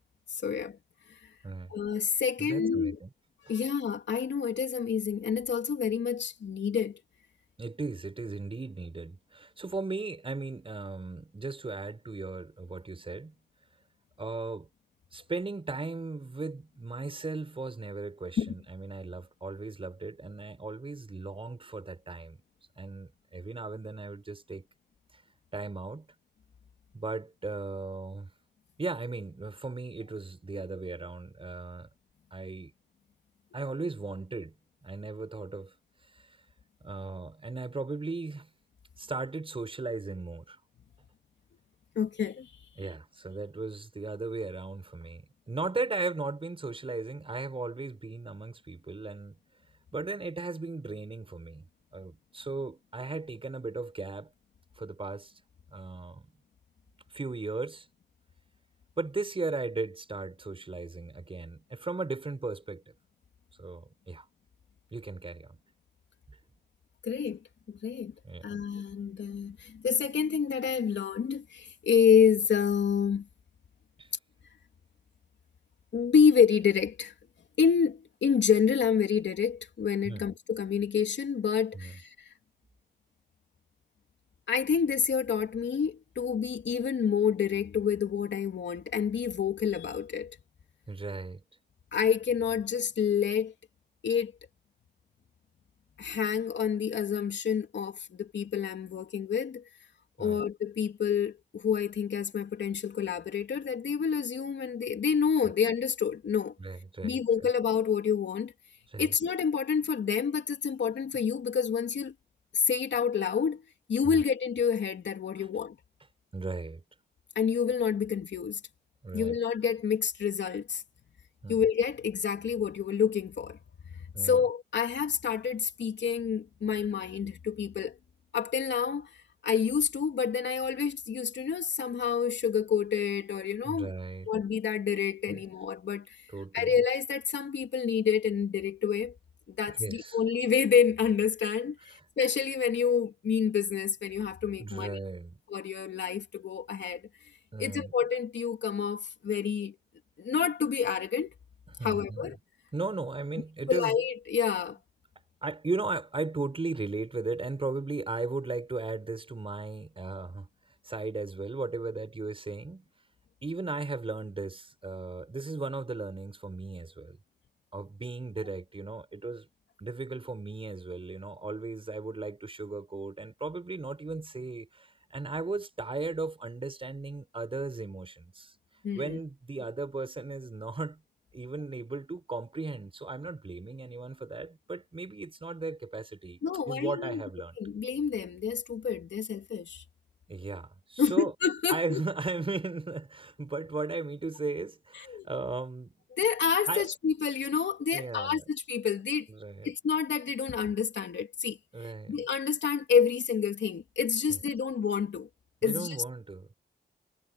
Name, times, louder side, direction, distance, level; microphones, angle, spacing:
voice 1, 0.3-0.8 1.7-3.0 3.5-7.0 18.4-18.5 41.9-42.5 67.0-67.4 67.7-68.1 68.4-73.2 75.9-77.1 77.6-82.1 84.5-90.4 91.9-93.5 94.0-94.3 96.0-99.6 100.2-106.5 107.0-108.5 109.0-112.1 112.5-113.6 113.9-115.7 117.3-118.6 119.1-120.8 121.5-123.6 124.2-128.0 128.3-129.1 129.4-133.9 134.3-136.1 136.5-139.1 139.5-145.0 145.5-147.1 147.6-149.8 150.2-151.3 151.8-152.4 153.7-154.8 178.8-179.2 186.4-187.2 187.6-189.8 191.0-192.0 195.0-195.3 196.1-199.3 199.6-201.6 202.1-205.3 205.6-206.0, left 7 dB, 90° left, 3.1 m, -28 dB
voice 2, 2.4-3.1 3.5-3.6 7.6-13.3 14.2-14.7 15.1-22.4 22.8-24.6 25.1-25.2 25.5-26.1 26.9-28.3 28.8-31.9 32.3-32.7 33.5-34.5 34.8-35.7 36.2-36.4 36.8-38.5 39.0-40.6 42.8-49.4 49.9-51.7 51.9-54.3 54.8-55.3 55.7-56.3 57.1-57.9 59.0-62.8 63.6-64.3 64.9-65.6 66.3-66.4 68.2-68.6 74.0-74.1 80.0-80.2 81.7-81.9 90.9-91.4 100.2-100.4 105.4-105.5 106.6-107.2 108.9-109.1 114.0-114.2 115.4-115.5 116.3-116.8 119.0-119.4 121.4-121.6 124.1-124.4 133.6-134.3 135.3-135.4 136.3-136.7 139.7-140.2 141.9-142.0 144.6-145.4 147.5-147.9 151.7-152.4 152.7-154.0 155.4-160.5 160.8-162.9 163.4-167.2 167.7-169.5 169.8-178.5 178.9-181.0 181.3-187.5 190.3-191.3 191.7-196.0 196.7-196.9 197.9-198.4 199.3-199.7 201.7-202.2 204.3-204.4 205.6-206.5, right 3 dB, 30° right, 6.4 m, -36 dB
wide cardioid pair, 135°, 18 cm